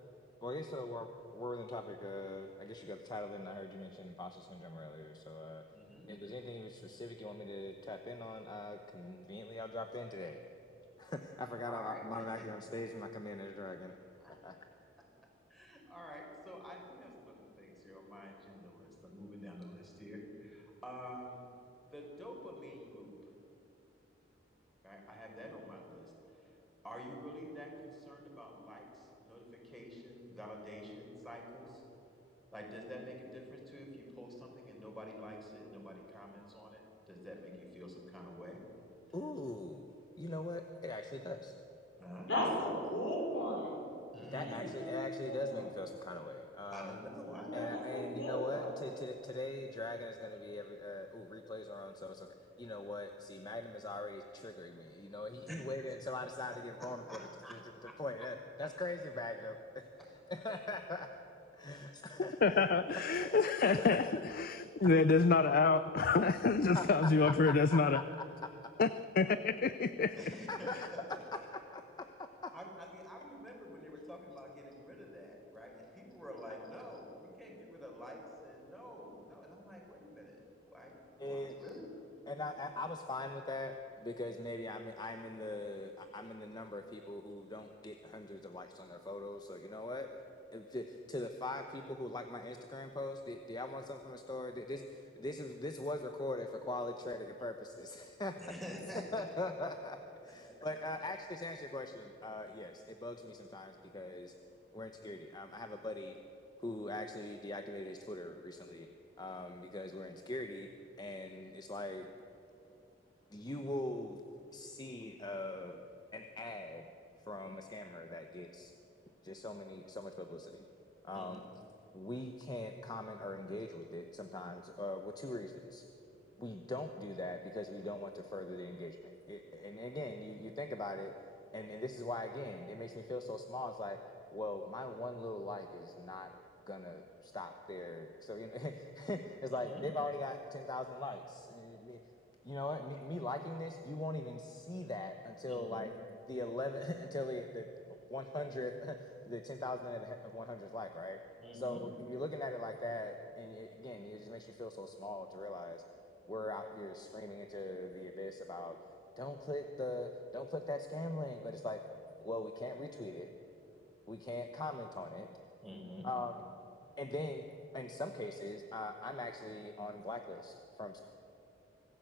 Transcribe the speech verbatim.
Well, I guess uh, we're, we're on the topic, uh, I guess you got the title in, I heard you mention imposter syndrome earlier, so uh, mm-hmm. if there's anything specific you want me to tap in on, uh, conveniently I'll drop in today. I forgot I'm automatically on stage when I come in as Dragon. All right, so I think that's one of the things here on my agenda list. I'm moving down the list here. Uh, the dopamine loop. Right? I have that on my list. Are you really that concerned about likes, notifications, validation cycles? Like, does that make a difference too if you post something and nobody likes it, nobody comments on it? Does that make you feel some kind of way? Ooh, you know what? It actually does. Uh-huh. That's a cool one. That actually, it actually does make me feel some kind of way. Um, and, and you know what? T t today, Dragon is going to be every. Uh, ooh, replays are on, so so. You know what? See, Magnum is already triggering me. You know, he, he waited until I decided to get vulnerable to, to, to, to point. That, that's crazy, Magnum. Yeah, that's not an out. Just tells you up here. That's not a. And I, I was fine with that because maybe I'm I'm in the I'm in the number of people who don't get hundreds of likes on their photos. So you know what? To, to the five people who like my Instagram post, do, do y'all want something from the store? This this is this was recorded for quality trading purposes. But uh, actually, to answer your question, uh, yes, it bugs me sometimes because we're in security. Um, I have a buddy who actually deactivated his Twitter recently um, because we're in security, and it's like you will see uh, an ad from a scammer that gets just so many, so much publicity. Um, we can't comment or engage with it sometimes uh, with two reasons. We don't do that because we don't want to further the engagement. It, and again, you, you think about it, and, and this is why, again, it makes me feel so small. It's like, well, my one little like is not gonna stop there. So you know, it's like they've already got ten thousand likes. You know what? Me, me liking this, you won't even see that until like the eleventh, until the, the one hundredth, the ten thousand and one hundredth like, right? Mm-hmm. So you're looking at it like that, and it, again, it just makes you feel so small to realize we're out here screaming into the abyss about don't click the, don't click that scam link. But it's like, well, we can't retweet it, we can't comment on it. Mm-hmm. um, and then in some cases, uh, I'm actually on blacklist from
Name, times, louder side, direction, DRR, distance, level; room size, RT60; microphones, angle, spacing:
voice 1, 0.4-5.6 6.1-10.4 11.0-13.9 14.4-14.6 39.1-39.9 40.2-41.5 44.3-47.0 47.5-52.3 52.6-57.2 57.5-57.6 58.0-59.8 60.3-61.1 61.6-62.7 62.9-64.2 66.7-68.0 68.4-68.5 70.2-71.0 71.5-71.8 72.2-72.5 81.2-81.5 82.3-90.1 90.5-98.3 99.1-100.0 100.2-104.3 104.7-106.2 106.6-108.9 109.2-110.7 111.0-112.1 113.3-114.2 114.5-115.8 116.1-116.9 117.2-118.7 119.2-120.6 121.0-121.4 121.9-125.8 126.4-131.1 131.5-134.0 134.3-136.3 136.7-142.0 142.4-145.9 146.3-147.7 148.1-151.2 151.5-155.8 156.3-158.8 159.2-161.8 162.2-163.3 164.1-165.3 166.0-166.4 167.0-167.4 167.7-171.0, left 2 dB, 25° left, 6 dB, 1.0 m, -42 dB
voice 2, 5.7-6.1 11.7-12.7 14.2-14.3 15.5-21.5 21.8-23.1 24.8-26.5 26.8-31.8 32.5-36.8 37.1-38.6 42.0-42.5 44.1-44.7 46.7-47.8 55.5-55.6 56.8-57.9 58.2-58.3 61.7-61.8 70.1-71.2 72.5-80.4 80.7-81.9 98.4-99.2 100.2-100.6 121.1-121.3 139.4-139.8 145.5-145.8 151.4-151.8 165.6-166.1, equal, ahead, -1 dB, 4.8 m, -49 dB
voice 3, 42.3-43.9 44.3-45.7 47.2-48.7, left 1 dB, 70° left, 1 dB, 5.6 m, -37 dB
voice 4, 62.4-68.0 68.8-68.9 69.2-70.2, left 4 dB, 50° left, 13 dB, 0.5 m, -28 dB
25.0 x 15.0 x 7.9 m, 3.0 s
head